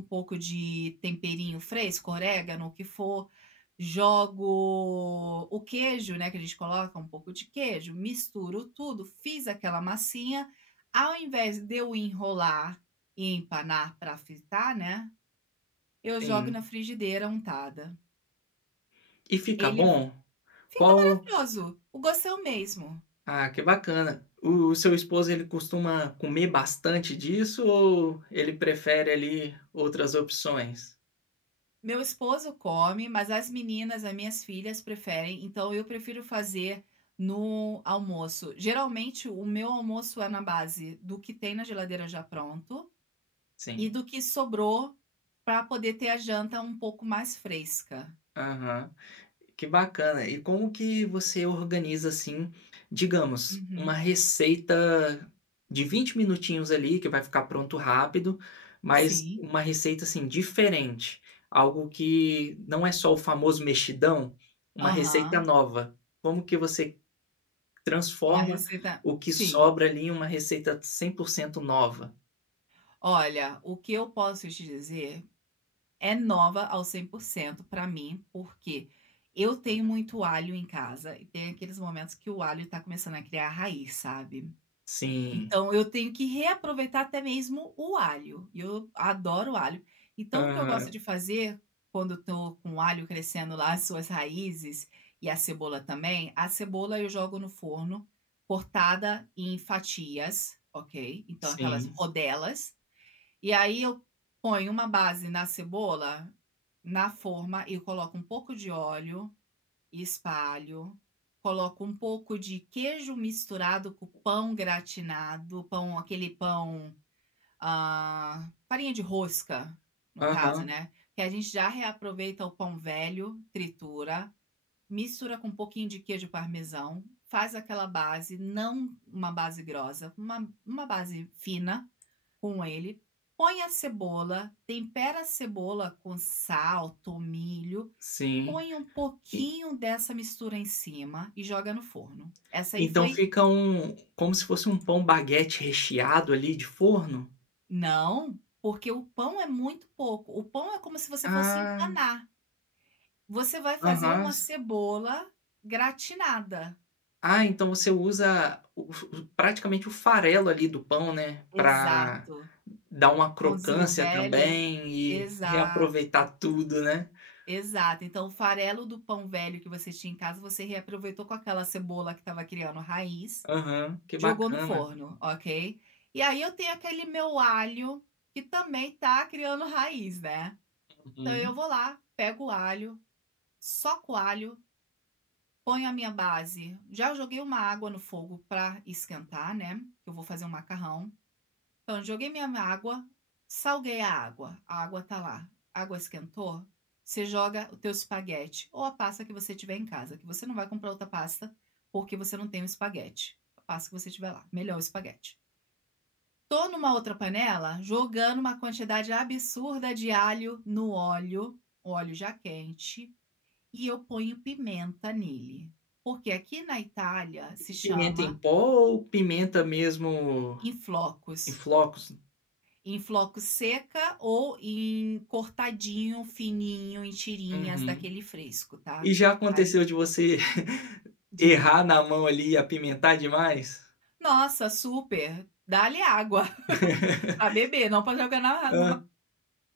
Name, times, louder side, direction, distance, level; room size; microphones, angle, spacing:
voice 1, 0.0-3.5 3.8-10.5 10.9-12.8 13.2-15.1 16.0-18.0 19.6-19.9 20.7-23.0 31.8-36.8 37.2-42.8 43.8-44.9 45.5-48.1 53.5-53.9 59.1-59.4 64.8-65.4 68.3-69.0 69.3-69.6 73.0-75.2 76.0-78.8 79.4-84.5 85.3-89.8 90.3-91.5 91.9-98.0 98.5-102.7 103.4-104.0 104.4-106.3 106.8-109.3 109.9-110.9 111.4-113.9 114.2-116.9 117.6-119.7 120.3-120.9 121.2-124.3 124.9-131.8 132.4-132.9 133.4-137.9 138.5-143.2 147.7-148.4 148.6-152.2 153.3-155.3 155.6-156.7 161.5-162.5 163.4-164.6 165.1-165.9 167.5-173.4 174.2-175.7 176.1-178.0 178.4-180.5 181.2-183.0 183.6-184.6 185.7-191.1 191.9-193.0 193.5-195.5 195.7-196.7 197.1-201.4 201.9-203.3 203.7-205.3 206.5-211.5 211.8-213.1 213.7-215.7 216.1-218.3 220.6-221.6 222.9-229.1 229.5-229.7 231.3-231.8 234.2-236.8 237.2-238.9, right 3 dB, 30° right, 0.6 m, -32 dB
voice 2, 16.2-16.5 19.3-20.1 20.8-21.2 23.3-30.9 43.6-43.9 48.4-49.2 49.6-52.5 52.9-55.2 55.7-61.2 61.5-64.3 64.8-65.9 66.2-66.9 67.9-68.6 69.0-72.1 84.9-85.5 90.3-90.9 101.4-101.9 120.2-120.6 138.1-138.5 139.3-139.4 142.8-143.9 144.2-147.3 151.2-151.9 153.8-154.4 157.2-158.6 158.9-162.2 162.9-167.3 173.5-174.8 181.2-181.5 217.8-220.6 221.6-222.1 227.5-228.0 229.0-231.0 231.4-233.8 236.7-237.4 238.7-238.9, left 4 dB, 55° left, 0.6 m, -26 dB
2.9 x 2.0 x 2.8 m
head